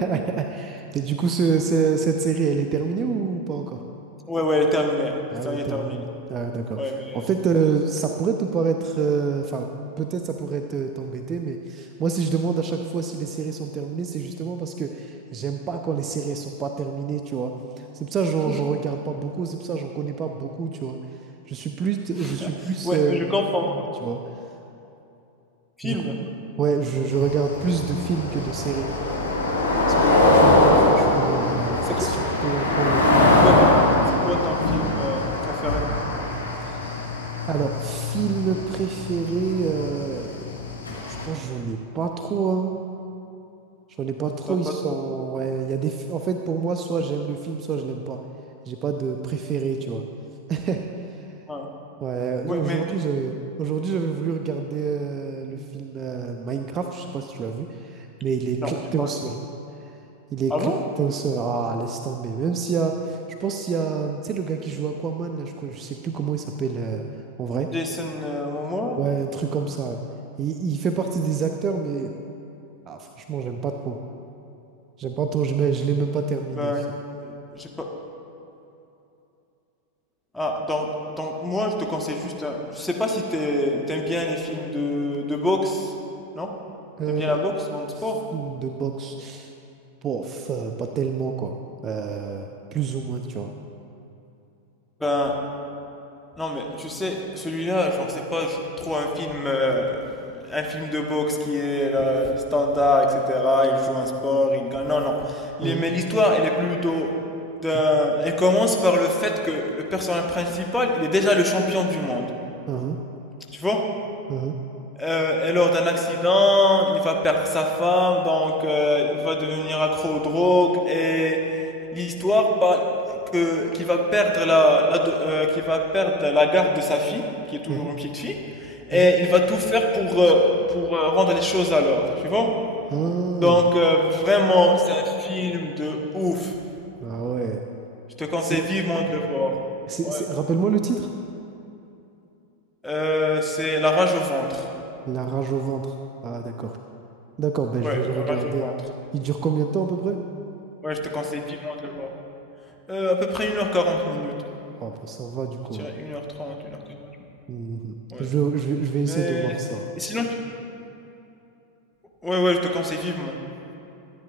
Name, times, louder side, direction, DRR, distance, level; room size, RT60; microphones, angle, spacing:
voice 1, 0.0-3.8 5.3-9.7 10.0-21.0 21.5-23.4 23.7-23.8 24.0-24.2 25.8-26.0 26.6-28.9 29.9-33.6 36.6-37.1 37.5-40.4 41.0-42.7 44.0-48.2 48.7-50.0 50.5-51.2 52.0-59.4 60.3-67.0 67.4-67.7 68.9-70.0 70.4-72.1 72.9-74.0 75.0-76.9 87.0-87.4 87.9-89.5 90.0-91.6 91.8-93.5 105.6-105.9 107.7-107.8 112.7-113.0 114.3-114.6 127.7-127.9 128.9-129.1 132.9-133.6 137.0-137.6 138.4-138.7 139.9-141.1 145.1-146.0 146.2-146.8 147.4-148.7 149.1-150.2 154.8-155.9 157.5-159.9, right 5 dB, 30° right, 5 dB, 0.7 m, -27 dB
voice 2, 4.3-6.0 6.8-7.2 22.4-22.5 22.8-23.7 25.8-26.2 29.9-30.1 31.8-32.1 33.4-33.8 34.2-35.9 44.5-44.7 51.5-51.7 52.5-52.8 58.6-59.1 60.5-60.8 67.7-69.0 76.5-76.8 77.2-77.8 80.3-85.9 86.3-86.6 87.1-88.2 95.0-95.4 96.4-107.1 107.6-112.3 113.5-113.9 115.0-121.6 121.9-132.6 133.4-136.5 138.2-139.6 140.0-140.2 142.8-144.7 147.8-148.7 150.8-152.1 152.9-154.3 155.8-157.1 158.1-158.3 159.1-159.5 160.0-160.3 162.2-163.4, left 1 dB, 5° left, 0 dB, 1.4 m, -23 dB
sound 1, 27.1-41.3, left 1 dB, 75° left, 1.9 m, -21 dB
24.0 x 10.0 x 2.5 m, 2.8 s
figure-of-eight pair, 90°, 0 cm